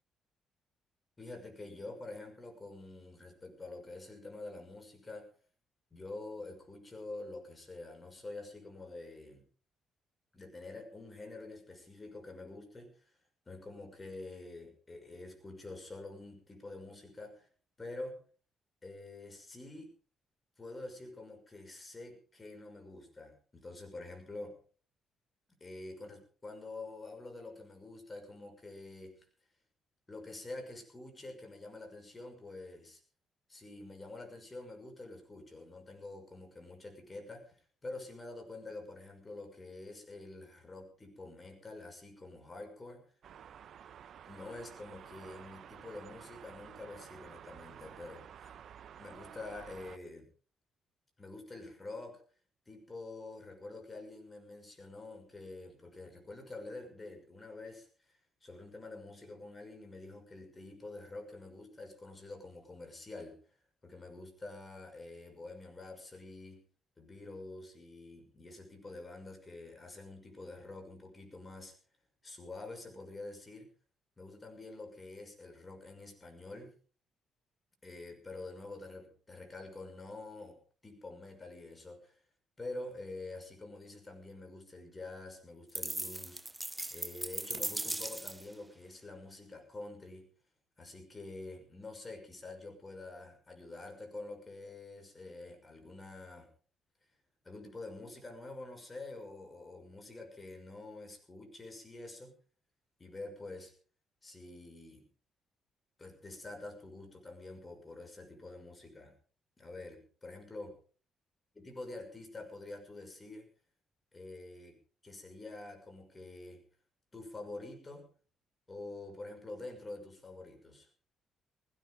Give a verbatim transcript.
Fíjate que yo, por ejemplo, con respecto a lo que es el tema de la música, yo escucho lo que sea, no soy así como de, de tener un género en específico que me guste, no es como que eh, eh, escucho solo un tipo de música, pero eh, sí puedo decir como que sé que no me gusta. Entonces, por ejemplo, eh, con res- cuando hablo de lo que me gusta, es como que lo que sea que escuche, que me llame la atención, pues si me llamó la atención, me gusta y lo escucho. No tengo como que mucha etiqueta, pero sí me he dado cuenta que, por ejemplo, lo que es el rock tipo metal, así como hardcore, no es como que mi tipo de música, nunca lo he sido honestamente, pero me gusta, eh, me gusta el rock. Tipo, recuerdo que alguien me mencionó que, porque recuerdo que hablé de, de una vez sobre un tema de música con alguien y me dijo que el tipo de rock que me gusta es conocido como comercial, porque me gusta eh, Bohemian Rhapsody, The Beatles y, y ese tipo de bandas que hacen un tipo de rock un poquito más suave, se podría decir. Me gusta también lo que es el rock en español. Eh, pero de nuevo te, re- te recalco, no tipo metal y eso. Pero eh, así como dices, también me gusta el jazz, me gusta el blues. Eh, de hecho, me gusta un poco también lo que es la música country. Así que no sé, quizás yo pueda ayudarte con lo que es eh, alguna, algún tipo de música nuevo, no sé, o, o música que no escuches y eso. Y ver pues si pues desatas tu gusto también por, por ese tipo de música. A ver, por ejemplo, ¿qué tipo de artista podrías tú decir eh, que sería como que tu favorito o, por ejemplo, dentro de tus favoritos?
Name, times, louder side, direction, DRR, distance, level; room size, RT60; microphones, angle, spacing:
voice 1, 1.2-5.3 5.9-9.4 10.3-13.0 13.5-17.5 17.8-18.2 18.8-19.9 20.6-24.6 25.6-29.3 30.1-33.0 33.5-43.1 44.2-48.6 49.0-50.3 51.2-52.2 52.7-63.4 63.8-66.6 67.0-71.7 72.2-73.7 74.2-76.7 77.8-82.2 82.6-90.3 90.8-96.5 97.4-102.4 103.0-103.7 104.2-105.0 106.0-109.1 109.6-110.8 111.5-113.5 114.1-114.8 115.0-116.6 117.1-118.1 118.7-120.9, left 2 dB, 25° left, 5 dB, 6.1 m, -47 dB
sound 1, 43.2-50.0, right 9 dB, 65° right, 0.9 m, -52 dB
sound 2, 85.7-88.5, right 2 dB, 10° right, 0.9 m, -38 dB
20.0 x 16.5 x 3.8 m, 0.40 s
cardioid pair, 90°, 0 cm